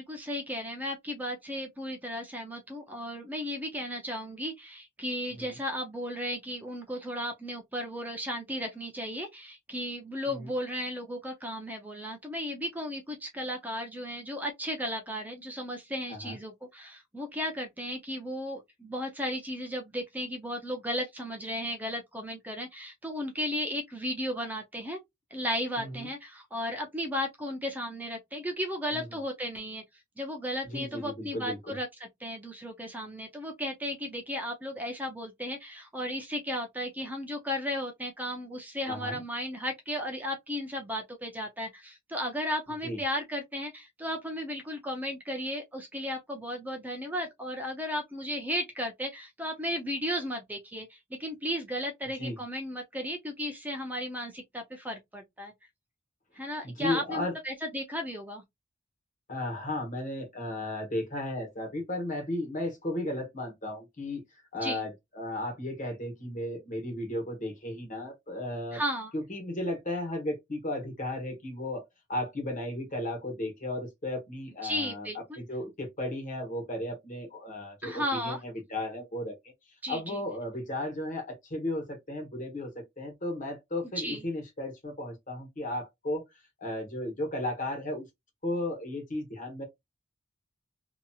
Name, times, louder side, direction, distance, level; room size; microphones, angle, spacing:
voice 1, 0.0-25.0 25.3-29.8 30.2-55.5 56.4-58.4 64.6-64.8 68.7-69.1 74.6-75.4 77.8-78.4 79.8-80.2 84.0-84.2, equal, 10° right, 0.4 m, -35 dB
voice 2, 25.8-26.1 28.9-29.1 30.6-31.8 38.9-39.2 42.8-43.0 52.2-52.4 56.6-57.3 59.3-64.2 64.5-68.8 69.1-79.3 79.9-86.2 86.6-88.0 88.4-89.6, left 1 dB, 40° left, 1.3 m, -35 dB
2.8 x 2.8 x 2.3 m
head